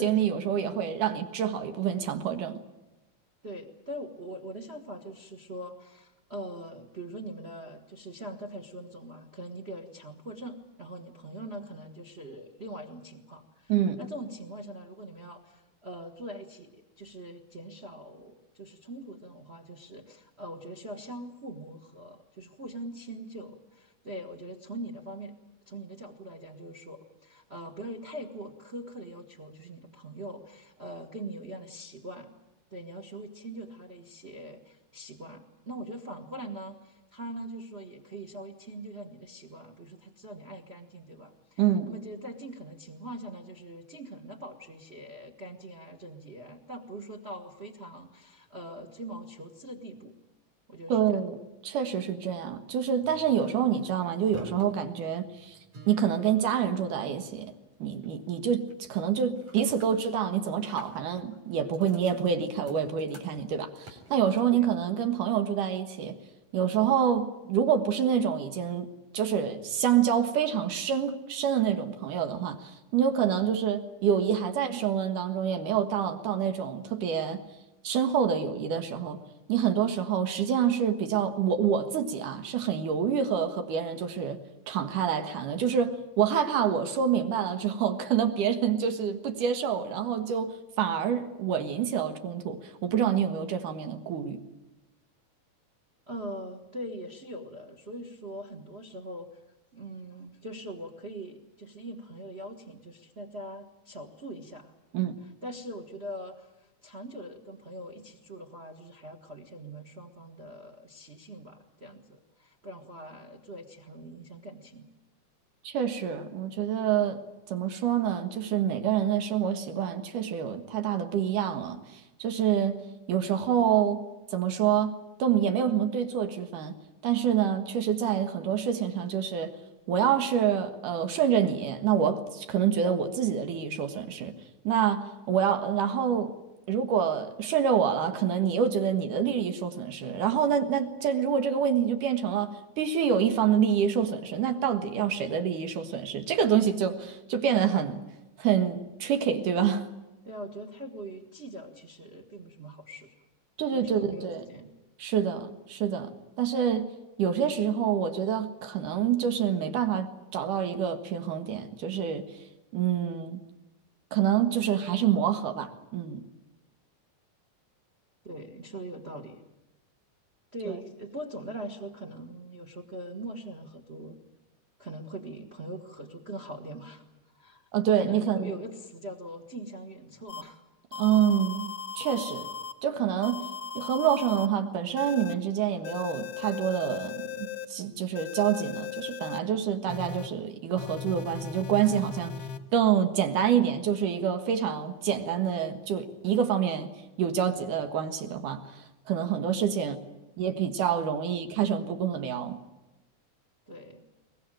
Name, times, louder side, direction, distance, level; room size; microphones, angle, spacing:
voice 1, 0.0-2.6 13.7-14.0 41.6-41.9 50.9-51.4 51.6-55.6 55.9-57.5 57.8-66.2 66.5-68.9 69.1-77.4 77.8-79.2 79.5-84.4 84.7-94.4 104.9-105.2 115.6-117.2 117.5-121.8 122.2-122.8 123.1-124.0 124.3-126.7 127.0-129.5 129.9-134.3 134.6-136.3 136.7-148.0 148.4-149.9 153.6-154.4 155.0-156.1 156.4-156.9 157.2-160.1 160.3-162.2 162.7-163.4 164.1-166.3 177.7-178.5 181.0-181.7 182.0-182.5 182.8-183.4 183.7-192.3 192.7-196.9 197.2-198.8 199.1-200.0 200.4-202.6, right 8 dB, 85° right, 3.1 m, -27 dB
voice 2, 3.4-25.3 25.7-32.3 32.7-50.2 50.7-51.3 64.5-64.7 96.1-99.4 99.7-104.7 105.4-114.9 150.2-153.1 153.7-154.7 168.2-169.4 170.5-174.2 174.8-177.0 177.3-177.7 177.9-180.6 203.7-204.0, right 1 dB, 35° right, 1.0 m, -42 dB
sound 1, 53.0-57.5 57.9-58.3 58.6-59.0 59.4-64.7, right 2 dB, 60° right, 4.7 m, -50 dB
sound 2, 180.3-180.4 180.9-182.7 183.2-184.5 185.0-185.3 185.8-187.7 188.2-189.4 189.9-190.3 190.8-192.6, left 7 dB, 55° left, 1.4 m, -38 dB
23.0 x 19.5 x 9.0 m
omnidirectional pair, 3.5 m